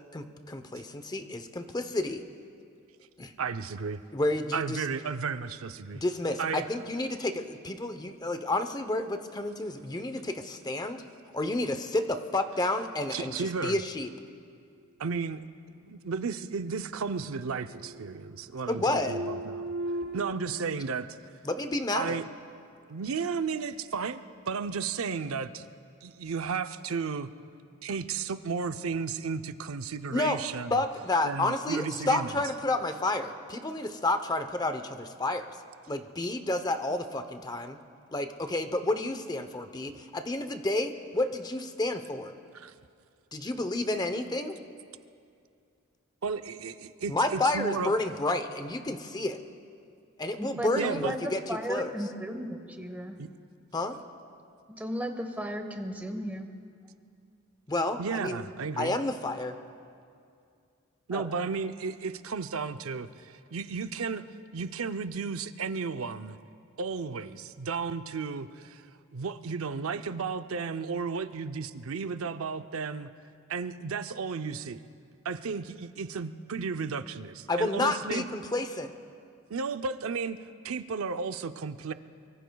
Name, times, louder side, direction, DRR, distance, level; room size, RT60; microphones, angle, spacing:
voice 1, 0.1-2.2 3.2-3.3 4.1-4.8 5.9-11.0 11.3-14.1 18.7-19.2 21.4-22.2 30.1-30.4 30.7-35.4 35.9-37.8 38.1-42.3 43.3-44.6 47.1-49.4 50.2-51.9 53.7-54.0 57.7-58.4 58.8-59.6 77.5-78.9, left 2 dB, 20° left, 8 dB, 0.7 m, -30 dB
voice 2, 3.4-4.0 4.5-6.0 6.4-6.6 13.1-13.8 15.0-15.5 15.8-19.7 20.1-21.2 21.9-22.2 22.9-24.2 24.5-25.7 26.0-27.3 27.8-30.8 31.2-32.4 42.5-42.7 46.2-47.9 50.8-51.2 53.2-53.3 58.0-59.0 61.1-64.2 64.5-66.4 66.8-68.8 69.1-73.1 73.5-74.8 75.2-78.2 79.5-81.9, right 5 dB, 80° right, 10 dB, 0.6 m, -33 dB
sound 1, 17.0-17.2 17.5-18.4 18.7-20.3, right 1 dB, 55° right, 4.4 m, -37 dB
voice 3, 50.4-53.2 54.8-56.5 61.1-61.3, equal, 10° right, 5 dB, 1.1 m, -35 dB
24.0 x 23.5 x 2.3 m, 2.4 s
head